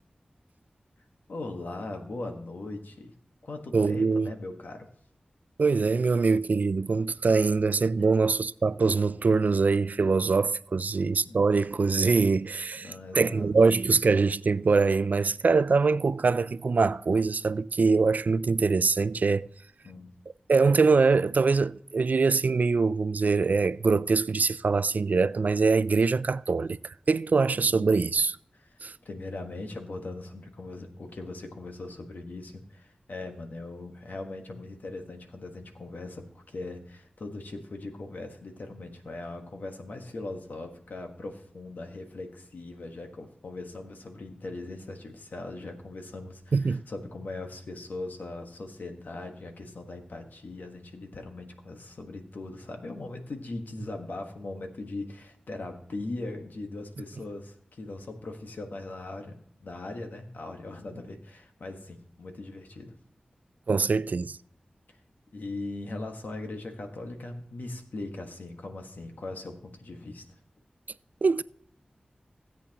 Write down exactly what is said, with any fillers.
Olá, boa noite. Quanto tempo, né, Oi. meu caro? Pois é, meu amigo querido, como tu tá indo? É sempre bom nossos papos noturnos aí, filosóficos e históricos e Não, tecnológicos que a exatamente. gente tem por aí. Mas, cara, eu tava encucado aqui com uma coisa, sabe, que eu acho muito interessante. É, Hum, é um tema, é, talvez eu diria assim, meio, vamos dizer, é grotesco de se falar assim direto, mas é a Igreja Católica. O que que tu acha sobre isso? Primeiramente, apontando sobre como você- o que você conversou sobre o início, é, mano, eu, realmente é muito interessante quando a gente conversa, porque é todo tipo de conversa, literalmente. É uma conversa mais filosófica, profunda, reflexiva. Já co- conversamos sobre inteligência artificial, já conversamos sobre como é as pessoas, a sociedade, a questão da empatia. A gente literalmente conversa sobre tudo, sabe? É um momento de desabafo, um momento de terapia de duas pessoas que não são profissionais na área, da área, né? A área, nada a ver, mas sim, muito divertido. Com certeza. E em relação à Igreja Católica, me explica assim, como assim, qual é o seu ponto de vista?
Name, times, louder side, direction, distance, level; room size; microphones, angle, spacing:
voice 1, 1.3-3.1 3.4-4.9 11.2-11.4 12.8-13.5 19.8-20.2 27.5-28.0 28.7-62.9 65.3-70.2, left 2 dB, 85° left, 1.4 m, -40 dB
voice 2, 3.7-4.3 5.6-19.5 20.5-28.4 28.8-28.9 46.5-46.8 63.7-64.4 71.2-71.4, right 4 dB, 65° right, 0.3 m, -23 dB
16.5 x 8.5 x 2.9 m
cardioid pair, 50°, 3 cm